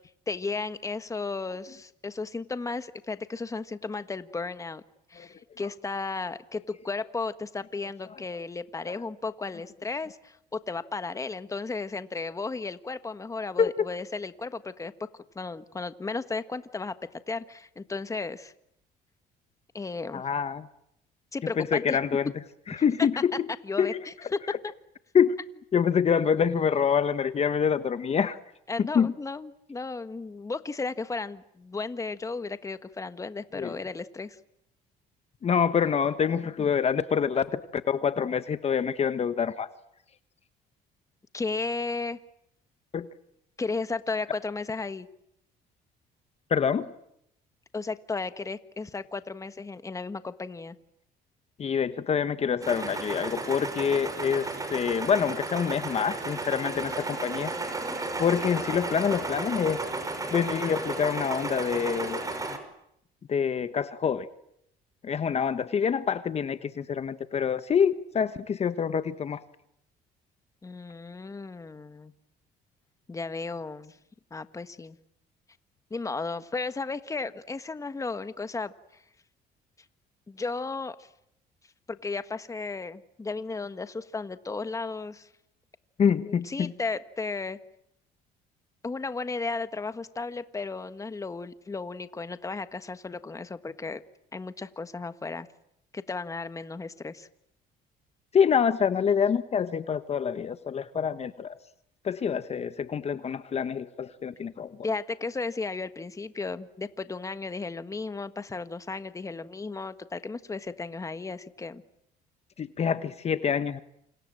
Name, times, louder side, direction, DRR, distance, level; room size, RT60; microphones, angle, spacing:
voice 1, 0.3-4.8 5.1-15.1 15.3-18.5 19.7-20.2 21.3-22.0 22.7-23.1 23.6-24.7 28.7-34.4 41.3-42.2 43.6-45.1 47.7-50.8 70.6-72.1 73.1-74.0 74.3-75.0 75.9-79.0 80.3-81.1 81.9-85.3 86.2-87.6 88.8-94.0 94.3-95.5 95.9-97.3 104.8-111.8, left 4 dB, 20° left, 11 dB, 1.5 m, -34 dB
voice 2, 20.1-20.7 21.6-22.3 22.7-23.3 23.8-24.0 25.1-25.3 25.7-28.4 28.9-29.1 33.5-33.7 35.4-37.6 37.9-39.7 42.9-43.1 46.5-46.9 51.6-57.5 58.2-59.8 60.3-62.2 63.3-64.3 65.0-69.4 86.0-86.7 98.3-101.5 102.0-104.7 112.6-113.8, left 7 dB, 40° left, 12 dB, 1.3 m, -26 dB
sound 1, 52.6-62.6, right 2 dB, 20° right, 5.8 m, -34 dB
28.5 x 27.0 x 7.7 m, 0.76 s
cardioid pair, 110°, 17 cm